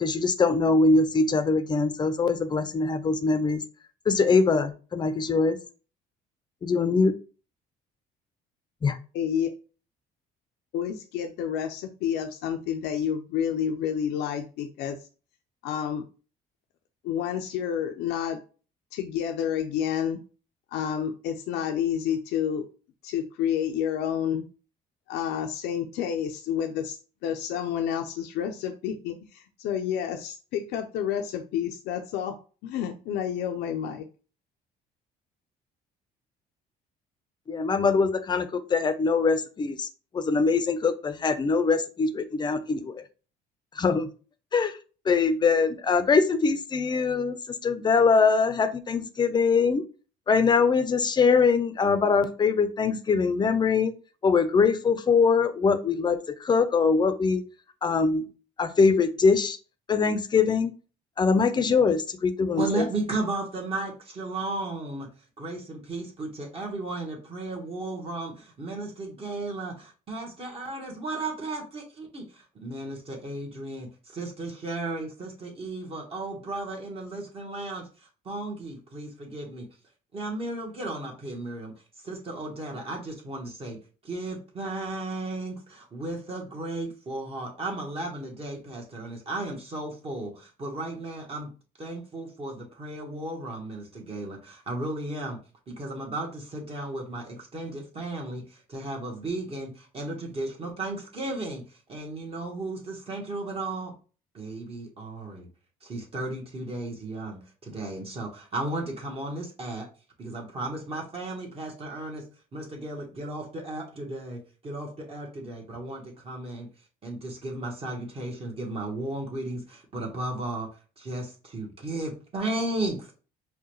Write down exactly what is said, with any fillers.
because you just don't know when you'll see each other again. So it's always a blessing to have those memories. Sister Ava, the mic is yours. Did you unmute? Yeah. You always get the recipe of something that you really, really like, because um, once you're not together again, um, it's not easy to to create your own uh, same taste with the, the someone else's recipe. So yes, pick up the recipes. That's all. And I yield my mic. Yeah, my mother was the kind of cook that had no recipes. Was an amazing cook, but had no recipes written down anywhere. Um, amen. Uh, grace and peace to you, Sister Bella. Happy Thanksgiving. Right now, we're just sharing uh, about our favorite Thanksgiving memory, what we're grateful for, what we like to cook, or what we um, our favorite dish for Thanksgiving. Uh, the mic is yours to greet the room. Well, let me come off the mic. Shalom. Grace and peace be to everyone in the prayer war room. Minister Gayla, Pastor Ernest, what up, Pastor E? Minister Adrian, Sister Sherry, Sister Eva, old brother in the listening lounge, Bongi, please forgive me. Now, Miriam, get on up here, Miriam. Sister Odetta, I just wanted to say, give thanks with a grateful heart. I'm eleven today, Pastor Ernest. I am so full. But right now, I'm thankful for the prayer war room, Minister Gayla. I really am, because I'm about to sit down with my extended family to have a vegan and a traditional Thanksgiving. And you know who's the center of it all? Baby Ari. She's thirty-two days young today. And so I wanted to come on this app because I promised my family, Pastor Ernest, Mister Gayla, get off the app today. Get off the app today. But I wanted to come in and just give my salutations, give my warm greetings, but above all, just to give thanks.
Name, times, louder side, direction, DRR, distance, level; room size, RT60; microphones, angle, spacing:
voice 1, 0.0-3.6 4.1-5.6 6.6-7.1 8.8-9.0 37.5-39.9 40.1-43.0 43.8-44.1 44.5-44.8 45.1-47.4 47.6-49.8 50.3-53.9 54.2-57.4 57.8-58.2 58.6-59.6 59.9-60.7 61.2-62.9, left 4 dB, 25° left, 11 dB, 0.5 m, -23 dB
voice 2, 9.1-9.5 10.7-15.0 15.6-16.0 17.0-18.4 18.9-20.2 20.7-22.7 23.0-24.5 25.1-32.4 32.6-34.0, left 9 dB, 85° left, 5 dB, 0.5 m, -29 dB
voice 3, 62.6-65.1 65.4-79.7 80.1-83.8 84.0-91.5 91.8-95.4 95.7-103.9 104.3-105.5 105.8-109.9 110.2-112.2 112.5-116.7 117.0-120.7 121.0-123.1, right 2 dB, 35° right, -1 dB, 1.1 m, -35 dB
4.6 x 2.2 x 3.0 m, 0.35 s
cardioid pair, 110°, 17 cm